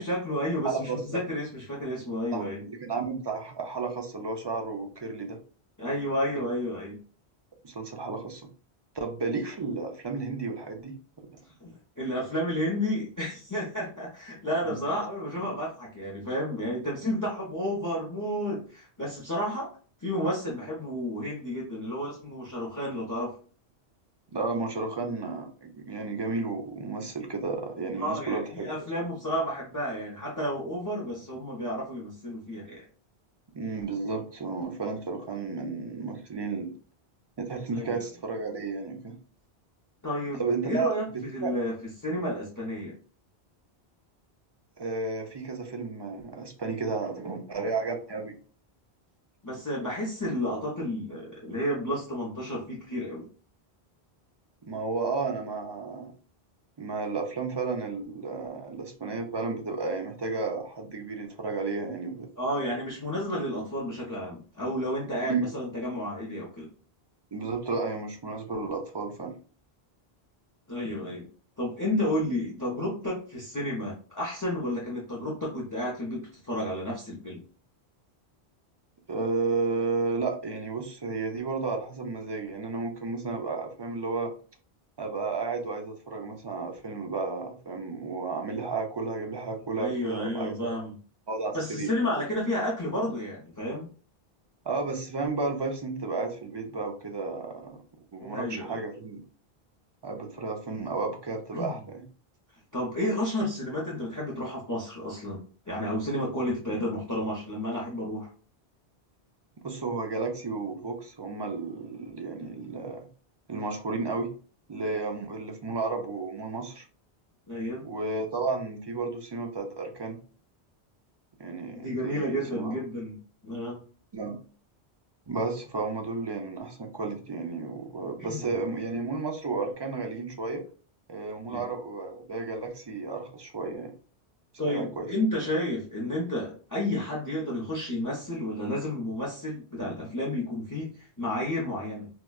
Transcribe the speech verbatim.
شكله ايوه، بس مش حلقة. متذكر اسمه، مش فاكر اسمه. ايوه صح، ايوه. اللي كان عامل بتاع حالة خاصة اللي هو شعره كيرلي ده. ايوه كان ايوه ايوه ايوه. مسلسل حالة خاصة. طب ليك في الأفلام الهندي والحاجات دي ولا؟ الافلام الهندي لا انا بصراحه أول ما بشوفها بضحك يعني، فاهم يعني التمثيل بتاعهم اوفر موت. بس بصراحه في ممثل بحبه هندي جدا اللي هو اسمه شاروخان، لو تعرفه. لا، ما شاروخان يعني جميل وممثل كده، يعني الناس اه كلها يعني بتحبه. افلامه بصراحه بحبها يعني، حتى لو اوفر بس هم بيعرفوا يمثلوا فيها يعني. امم بالظبط، هو فعلا شاروخان من الممثلين اللي تحس إنك عايز ايوه. تتفرج عليه يعني وكده. طب طيب أنت ايه بقى رايك في بتتابع؟ ال- في السينما الاسبانيه؟ آه في كذا فيلم آه، أسباني كده طريقة عجبني أوي. بس بحس اللقطات ال- اللي هي بلس تمنتاشر فيه كتير قوي. ما هو اه أنا ما ما الأفلام فعلا ال- آه، الإسبانية فعلا بتبقى يعني محتاجة حد كبير يتفرج عليها يعني وكده. اه يعني مش مناسبه للاطفال بشكل عام، او لو انت قاعد مم. مثلا تجمع عائلي او كده. بالظبط، لا هي مش مناسبة للأطفال فعلا. ايوه ايوه. طب انت قول لي تجربتك في السينما احسن، ولا كانت تجربتك وانت قاعد في البيت بتتفرج على نفس الفيلم؟ أه لا يعني بص، هي دي برضه على حسب مزاجي، يعني أنا ممكن مثلا أبقى فاهم اللي هو أبقى قاعد وعايز أتفرج مثلا على فيلم بقى فاهم، وأعمل لي حاجة كلها، أجيب لي حاجة كلها ايوه كده، أبقى ايوه عايز فاهم. أقعد على بس السرير. السينما على كده فيها اكل برضه يعني، فاهم. اه بس فاهم بقى الفايبس، انت تبقى قاعد في البيت بقى وكده ومراكش ايوه حاجة، ايوه. فيلم قاعد بتتفرج على فيلم أو أب كده بتبقى أحلى يعني. طب ايه اشهر سينمات انت بتحب تروحها في مصر اصلا يعني، او سينما كواليتي بتاعتها محترمه عشان لما انا احب اروح؟ بص، هو جالاكسي وفوكس هما ال... يعني ال- المشهورين قوي، اللي اللي في مول العرب ومول مصر. ايوه. وطبعا في برضه السينما بتاعت أركان، يعني دي جميله دي جدا سينما. جدا. آه. نعم. بس فهم دول يعني من أحسن كواليتي يعني و... بس يعني مول مصر وأركان غاليين شوية. آه، ومول العرب ده جالاكسي أرخص شوية يعني، بس حاجة طيب كويسة. انت شايف ان انت اي حد يقدر يخش يمثل، ولا لازم الممثل بتاع الافلام يكون فيه معايير معينه؟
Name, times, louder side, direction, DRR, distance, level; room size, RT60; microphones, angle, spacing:
voice 1, 0.0-2.6 5.8-7.0 11.6-19.7 20.0-23.4 28.0-32.8 37.7-38.0 40.0-41.7 42.0-42.9 49.4-53.3 62.4-66.7 70.7-71.3 71.6-77.4 89.8-90.9 91.5-93.9 98.2-98.8 101.5-101.7 102.7-108.3 117.5-117.8 121.7-123.2 123.4-123.8 128.2-128.4 131.5-131.7 134.6-142.1, left 1 dB, 20° left, -4 dB, 0.7 m, -31 dB
voice 2, 0.6-1.2 2.3-5.4 6.3-6.4 7.6-8.4 8.9-11.0 14.7-14.8 15.4-15.5 24.3-28.9 33.5-36.7 37.4-39.1 40.4-41.0 41.4-41.5 44.8-48.4 54.6-56.1 56.8-62.3 65.3-65.5 67.3-69.3 79.1-84.3 85.0-90.7 91.3-91.9 94.6-97.8 98.1-99.2 100.0-102.0 109.6-113.1 113.5-114.3 114.7-116.8 117.8-120.2 121.4-122.8 124.1-124.4 125.3-130.6 131.1-133.9 134.6-135.1, right 4 dB, 35° right, 3 dB, 0.4 m, -32 dB
4.6 x 2.2 x 2.3 m, 0.40 s
omnidirectional pair, 1.1 m